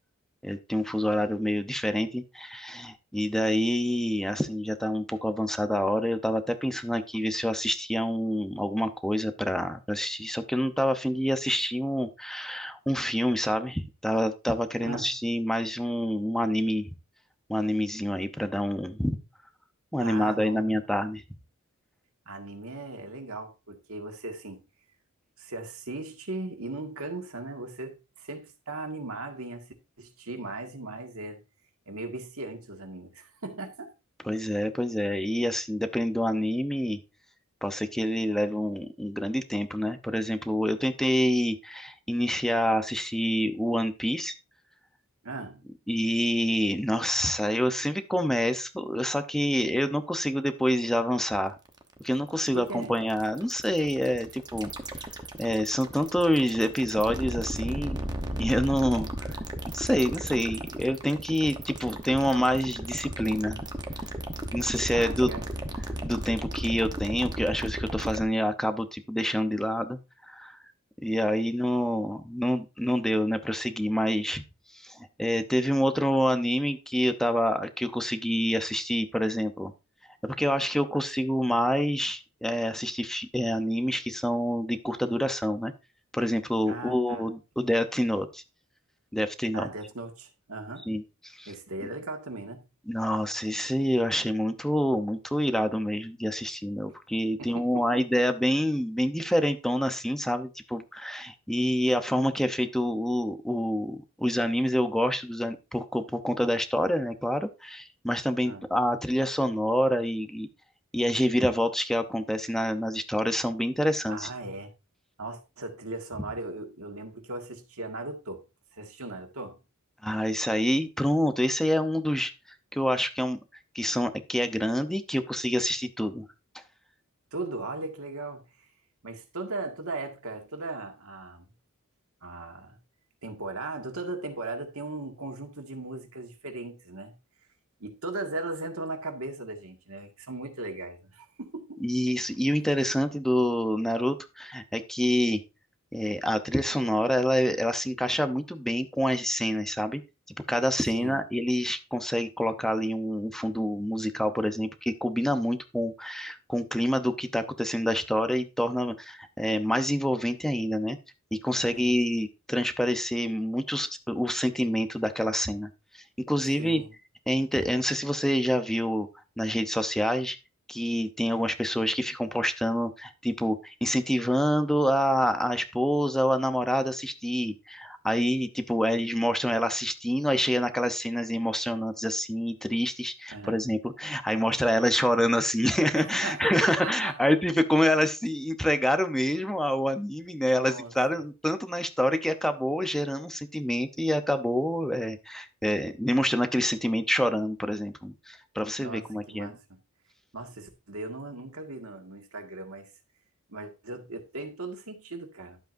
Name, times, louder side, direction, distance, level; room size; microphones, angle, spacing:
voice 1, 0.4-16.9 17.5-19.2 19.9-21.2 34.2-37.0 37.6-44.3 45.9-51.6 52.0-54.7 55.4-58.0 58.4-59.4 59.7-63.7 64.5-65.3 66.0-70.6 71.0-74.4 74.7-79.7 80.2-85.7 86.1-88.4 89.1-89.7 90.9-91.5 92.9-110.5 110.9-114.3 120.0-122.3 122.7-123.4 123.7-126.3 126.5-126.6 141.8-145.4 145.9-150.0 150.5-161.0 161.3-166.8 167.3-169.1 169.4-170.4 170.7-199.5, equal, ahead, 0.7 m, -27 dB
voice 2, 14.8-15.1 20.0-20.7 22.3-24.6 25.4-31.4 31.9-33.9 45.2-45.7 52.5-53.0 64.9-65.5 86.7-87.3 89.5-90.9 91.5-92.7 97.4-98.0 108.4-108.7 114.1-114.7 115.2-118.4 118.7-119.6 127.3-128.7 129.0-131.5 132.2-132.8 133.2-137.1 137.8-141.8 150.9-151.2 161.6-161.9 166.6-166.9 183.3-183.6 186.0-187.2 190.5-191.2 198.8-199.6 200.3-202.9 203.5-205.6, right 2 dB, 80° right, 1.9 m, -38 dB
sound 1, 51.6-68.2, right 1 dB, 20° right, 1.0 m, -35 dB
12.0 x 7.7 x 2.6 m
head